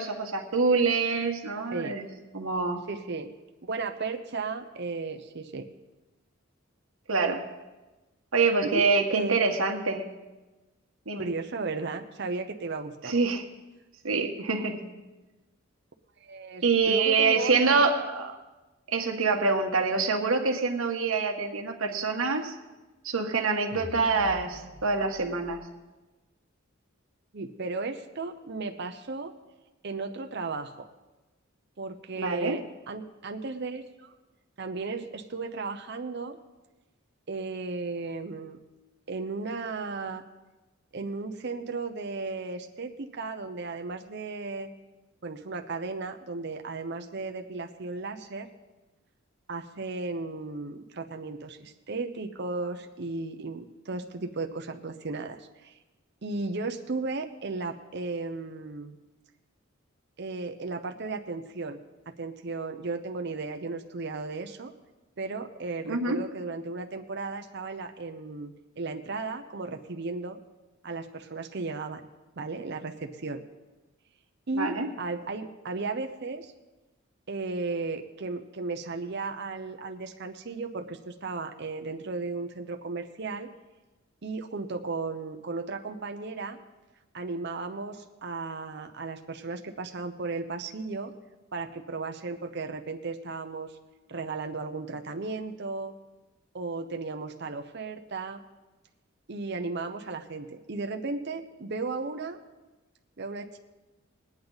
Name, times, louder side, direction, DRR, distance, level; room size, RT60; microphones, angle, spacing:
voice 1, 0.0-2.1 2.3-2.8 7.1-7.4 8.3-10.0 11.1-11.2 13.0-13.4 14.0-14.8 16.6-18.4 18.9-22.5 23.0-25.6 32.2-32.6 65.9-66.2 74.5-74.9, right 4 dB, 90° right, 3 dB, 1.5 m, -26 dB
voice 2, 2.9-3.3 3.6-5.7 8.7-9.4 11.1-13.1 14.4-14.5 16.2-17.9 27.3-29.3 29.8-30.7 31.8-32.6 32.9-34.1 34.6-36.4 37.3-38.6 39.1-40.2 40.9-44.7 45.2-48.5 49.5-55.8 56.2-59.0 60.2-61.8 62.1-64.7 65.2-70.4 70.8-72.0 72.4-73.4 74.5-76.5 77.3-83.5 84.2-86.6 87.1-91.1 91.5-93.7 94.1-95.9 96.5-98.4 99.3-102.4 103.2-103.6, right 3 dB, 55° right, 5 dB, 0.7 m, -35 dB
sound 1, 23.7-25.6, left 1 dB, 25° left, 1.1 m, -46 dB
21.5 x 8.8 x 4.0 m, 1.1 s
head